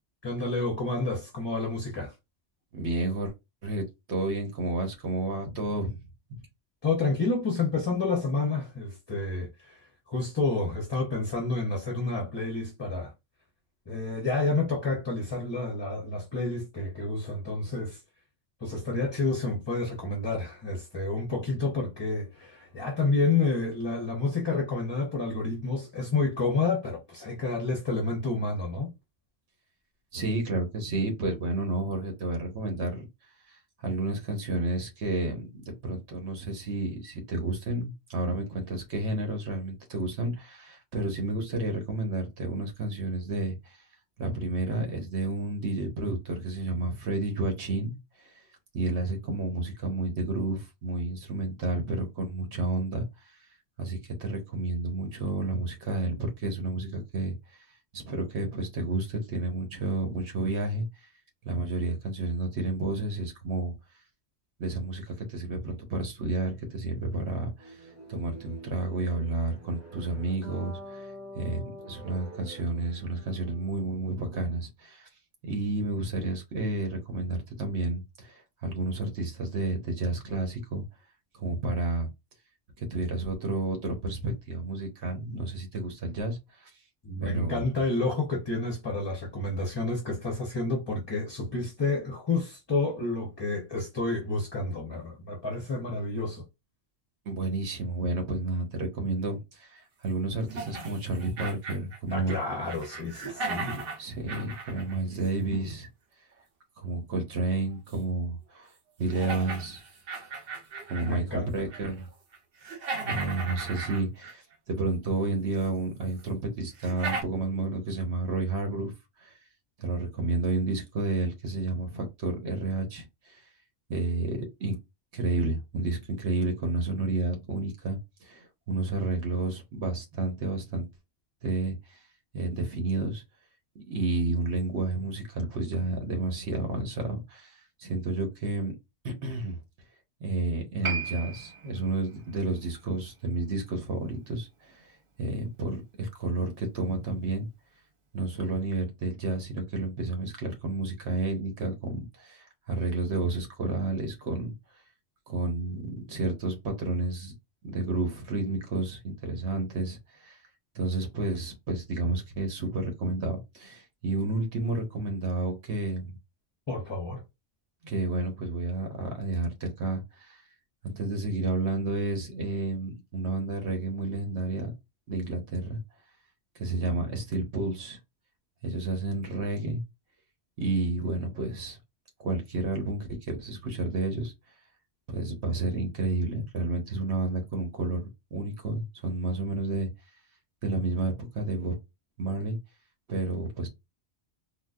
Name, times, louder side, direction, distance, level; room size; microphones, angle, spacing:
voice 1, 0.2-2.1 6.8-13.1 13.9-18.0 18.6-28.9 87.0-96.4 102.1-103.9 111.0-111.6 166.7-167.2, left 3 dB, 30° left, 0.6 m, -29 dB
voice 2, 2.7-3.3 3.6-6.0 6.3-6.4 30.1-33.1 33.5-43.8 44.2-48.3 48.7-53.1 53.8-57.3 57.9-60.9 61.4-63.7 64.6-75.1 75.4-80.8 81.3-82.1 82.8-86.7 87.2-87.6 97.2-102.4 104.0-105.9 106.8-108.6 109.0-109.8 110.9-112.1 113.0-118.9 119.2-119.3 119.8-123.4 123.9-124.8 125.1-130.9 131.4-132.0 132.3-133.2 133.7-138.7 139.0-139.6 140.2-147.5 148.1-154.5 155.3-157.3 157.6-160.4 160.7-166.2 167.8-170.4 170.8-174.7 175.1-175.8 176.5-178.0 178.6-179.8 180.6-181.8 182.2-184.3 185.1-189.9 190.6-191.8 192.2-192.6 193.1-193.7, right 3 dB, 75° right, 1.2 m, -31 dB
sound 1, 66.6-66.8 67.2-74.6, right 1 dB, 15° right, 1.1 m, -47 dB
sound 2, 100.5-102.4 102.7-105.8 107.9-108.0 108.6-108.7 109.1-111.2 111.6-112.0 112.3-114.5 115.6-115.7 116.2-116.3 116.8-117.2, right 4 dB, 60° right, 0.9 m, -37 dB
Piano, 140.8-147.8 148.0-148.1, right 6 dB, 40° right, 0.5 m, -41 dB
3.9 x 2.4 x 2.3 m
omnidirectional pair, 1.1 m